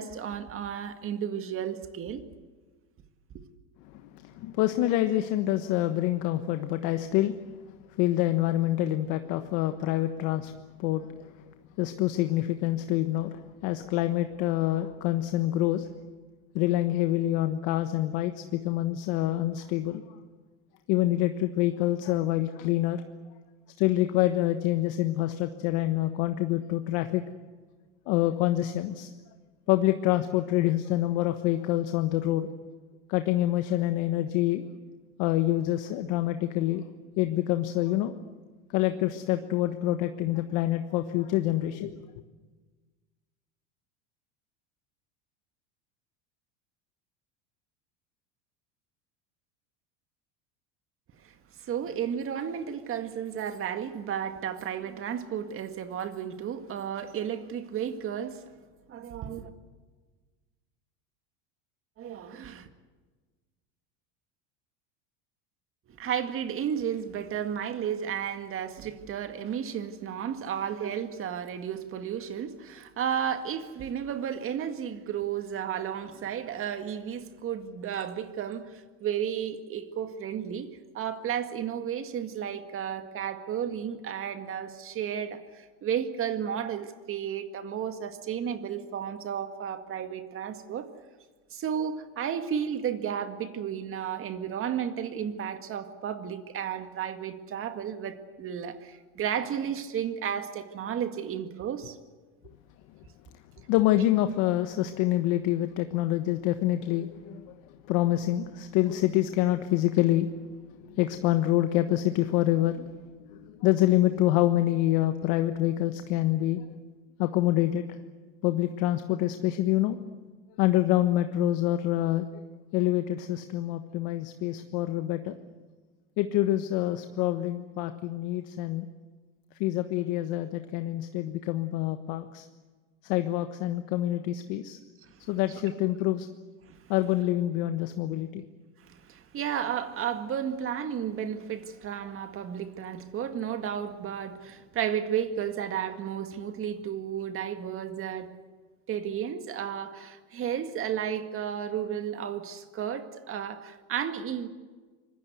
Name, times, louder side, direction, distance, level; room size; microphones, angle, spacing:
voice 1, 0.0-2.2 3.3-3.4 51.6-58.4 58.9-59.5 62.0-62.7 66.0-90.9 91.5-102.0 136.7-136.8 138.8-148.3 148.9-154.5, right 8 dB, 35° right, 2.0 m, -33 dB
voice 2, 3.8-7.4 8.0-10.5 10.8-11.3 11.8-15.9 16.5-20.0 20.9-23.0 23.8-27.2 28.1-29.1 29.7-32.5 33.1-34.6 35.2-36.9 37.2-38.1 38.7-42.0 103.7-107.5 107.9-113.0 113.3-116.7 117.2-118.0 118.4-120.0 120.6-122.4 122.7-125.3 126.2-128.9 129.6-132.5 133.0-134.8 135.3-136.3 136.9-138.4, left 14 dB, 60° left, 1.3 m, -26 dB
24.5 x 21.0 x 8.2 m
supercardioid pair, 120°, 35 cm